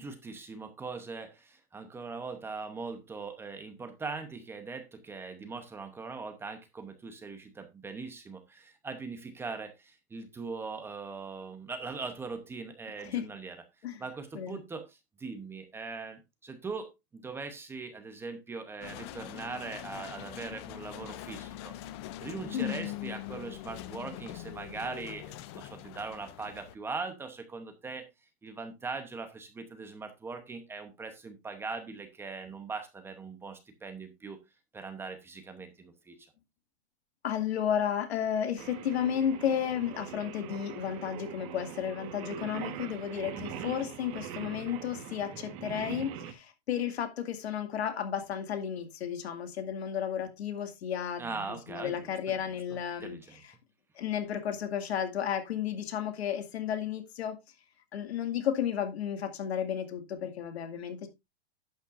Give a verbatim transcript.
Giustissimo, cose ancora una volta molto, ehm, importanti che hai detto, che dimostrano ancora una volta anche come tu sei riuscita benissimo a pianificare il tuo uhm, la la la tua routine, ehm, giornaliera. Ma a questo Vero. punto dimmi, ehm, se tu dovessi ad esempio, ehm, ritornare a ad avere un lavoro fisico, Mh-mh. rinunceresti a quello smart working se magari, non so, ti dare una paga più alta o secondo te il vantaggio, la flessibilità del smart working è un prezzo impagabile che non basta avere un buon stipendio in più per andare fisicamente in ufficio? Allora, ehm, effettivamente, mhmm, a fronte di vantaggi come può essere il vantaggio economico, devo dire che forse in questo momento sì, accetterei, per il fatto che sono ancora abbastanza all'inizio, diciamo, sia del mondo lavorativo sia, mhmm, Ah, insomma okay, della giusto, carriera giusto, nel intelligente. nel percorso che ho scelto. Eh, quindi diciamo che essendo all'inizio, n non dico che mi va mi faccia andare bene tutto, perché vabbè ovviamente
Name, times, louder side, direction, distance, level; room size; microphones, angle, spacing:
voice 1, 0.0-13.6 14.0-21.8 22.2-28.1 28.4-34.4 34.7-36.3 43.3-43.7 51.2-52.4 52.7-53.4, right 4 dB, 5° right, 0.9 m, -41 dB
sound 1, 18.8-26.7, left 15 dB, 25° left, 0.5 m, -43 dB
voice 2, 22.5-22.9 37.2-53.2 53.4-53.5 54.0-57.4 57.9-61.1, left 9 dB, 90° left, 2.3 m, -33 dB
Singing, 38.6-46.3, right 9 dB, 35° right, 1.4 m, -42 dB
11.5 x 8.5 x 2.6 m
supercardioid pair, 170°, 31 cm